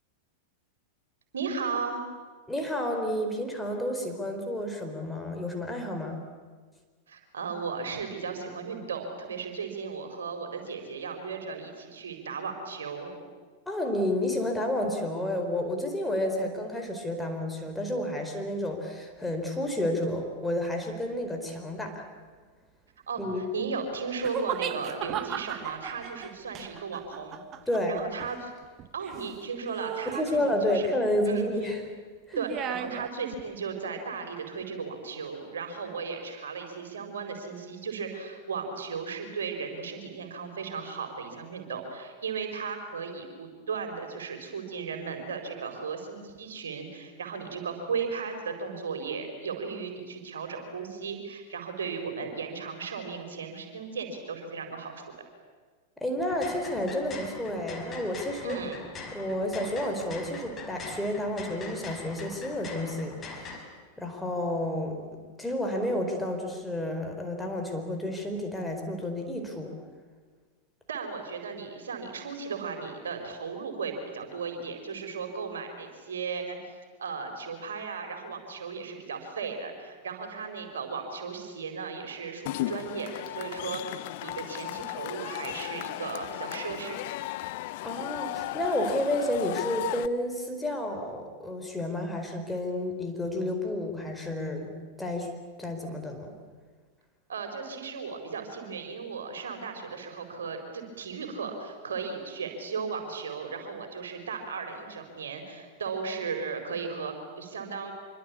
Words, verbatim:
你好，你好，你平常都喜欢做什么吗？有什么爱好吗？呃，我是比较喜欢运动，特别是最近我和我的姐姐要约着一起去打网球。哦，你你喜欢打网球哎，我我最近我也才刚开始学打网球，但是我还是那种很初学者，我还是跟那个强打。哦，你你有听说过那个袁吉手吗？他就是算是一个网红，然后对，他，哦，你听说了，我他听说了，对，最近就是，看了那个综艺。对，然后他最近就在大力的推这个网球，然后我也查了一些相关的信息，就是网球是对人的身体健康非常好的一项运动，因为它可以不断的就是促进人们的这个核心肌群，然后你这个挥拍子的动作也有利于你去调整呼吸，然后对于我们延长寿命、强身健体都是非常有好处的。哎，那听起来真的不错哎。那我其实嗯。我想学网球，其实打学打网球就是想学一些新的东西。然后其实我还没有知道，就是呃打网球会对身体带来这么多的益处。但我觉得你像你初期的话，你的投入会比较多一点，就是说购买那些呃球拍啊，然后网球也是比较费的，然后它那个网球鞋呢也是属于专业的，所以说你的前期投入还是一个比较奢侈的。哦，那我可以问一下，你是跟私教呃学吗？还是跟一个俱乐部，还是在在怎么的呢？呃，就其实我比较幸运，因为我上大学的时候可就体育课可以选修网球，然后我就是大二的一整年都是可以和相当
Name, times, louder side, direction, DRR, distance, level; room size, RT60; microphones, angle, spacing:
voice 1, 1.3-2.0 7.1-13.2 23.1-27.4 27.9-28.5 28.9-30.9 31.3-31.4 32.3-54.9 58.4-58.8 70.9-87.0 97.3-107.9, right 5 dB, 70° right, 5 dB, 4.5 m, -36 dB
voice 2, 2.5-6.2 13.7-22.0 23.2-23.5 27.7-28.0 30.0-31.8 32.3-32.4 56.0-58.6 59.1-63.5 64.0-65.1 65.4-69.7 87.8-94.7 95.0-95.3 95.6-96.3, left 1 dB, 5° left, 2 dB, 4.5 m, -30 dB
sound 1, 24.2-29.4 29.8-30.3 32.3-33.1, right 9 dB, 35° right, 1.3 m, -36 dB
sound 2, 56.2-63.6, left 4 dB, 25° left, 4.9 m, -42 dB
Cheering / Crowd, 82.5-90.1, left 17 dB, 50° left, 0.8 m, -35 dB
25.5 x 24.0 x 8.5 m, 1.5 s
figure-of-eight pair, 90°, 0 cm